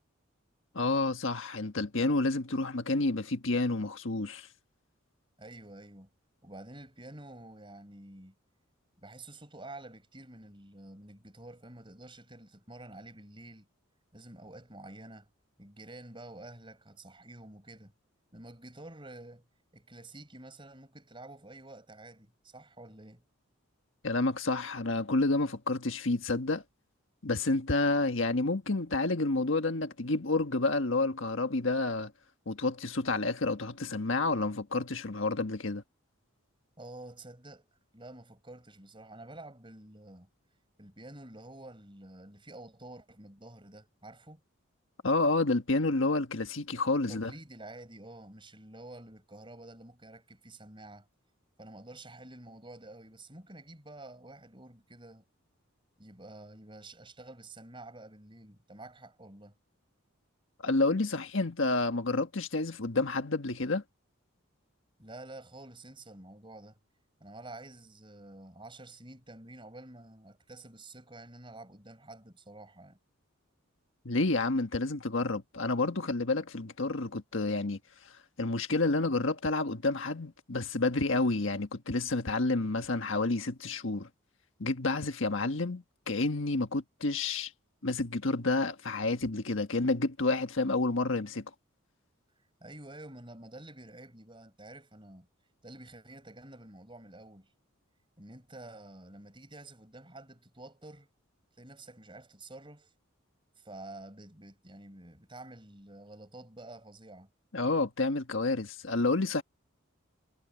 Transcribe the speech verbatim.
آه صح، أنت البيانو لازم تروح مكان يبقى فيه بيانو مخصوص. ايوه ايوه. وبعدين البيانو يعني بحس صوته اعلى بكتير من ال- من الجيتار، فاهم؟ ما تقدرش تل- تتمرن عليه بالليل، لازم اوقات معينة، الجيران بقى واهلك هتصحيهم وكده. لما الجيتار آه، الكلاسيكي مثلا ممكن تلعبه في اي وقت عادي، صح ولا ايه؟ كلامك صح، أنا كل ده ما فكرتش فيه تصدق. بس أنت يعني ممكن تعالج الموضوع ده إنك تجيب أورج بقى اللي هو الكهربي ده، وتوطي الصوت على الآخر أو تحط سماعة، ولا مفكرتش في الحوار ده قبل كده؟ اه تصدق، لا ما فكرتش بصراحة. انا بلعب بال بالبيانو اللي هو ال- اللي فيه اوتار من الظهر ده، عارفه؟ اه اه، ده البيانو اللي هو الكلاسيكي خالص ده. التقليدي العادي، اه، مش اللي هو اللي بالكهرباء ده اللي ممكن اركب فيه سماعة. فانا ما اقدرش احل الموضوع ده قوي، بس ممكن اجيب بقى واحد اورج كده، يبقى يبقى أش- اشتغل بالسماعة بقى بالليل. انت معاك حق والله. قال قول لي صحيح، انت ما جربتش تعزف قدام حد قبل كده؟ لا لا خالص، انسى الموضوع ده. انا ولا عايز آه، عشر سنين تمرين عقبال ما اكتسب الثقة ان انا العب قدام حد بصراحة يعني. ليه يا عم؟ انت لازم تجرب. انا برضو خلي بالك في الجيتار كنت يعني، المشكلة اللي انا جربت العب قدام حد بس بدري قوي، يعني كنت لسه متعلم مثلا حوالي ست شهور. جيت بعزف يا معلم كأني ما كنتش ماسك جيتار ده في حياتي قبل كده، كأنك جبت واحد فاهم اول مرة يمسكه. ايوه ايوه، ما أنا- ما ده اللي بيرعبني بقى، انت عارف انا، ده اللي بيخليني اتجنب الموضوع من الاول. ان انت لما تيجي تعزف قدام حد بتتوتر، تلاقي نفسك مش عارف تتصرف، فبت بت يعني ب- بتعمل غلطات بقى فظيعة. اه بتعمل كوارث. قال قول لي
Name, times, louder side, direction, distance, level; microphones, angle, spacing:
voice 1, 0.7-4.5 24.0-26.6 27.2-32.1 32.5-35.8 45.0-47.3 60.6-63.8 74.0-77.8 78.4-84.1 84.6-87.5 87.8-91.4 107.5-109.4, left 2 dB, 65° left, 1.6 m, -29 dB
voice 2, 5.4-6.1 6.4-8.3 9.0-13.7 14.1-15.3 15.6-17.9 18.3-19.4 19.7-23.2 36.8-37.7 37.9-40.3 40.8-44.4 47.1-51.1 51.6-55.2 56.0-59.5 65.0-66.8 67.2-73.0 92.6-95.3 95.6-97.5 98.2-101.1 101.6-102.9 103.6-107.3, right 2 dB, 25° right, 4.5 m, -49 dB
head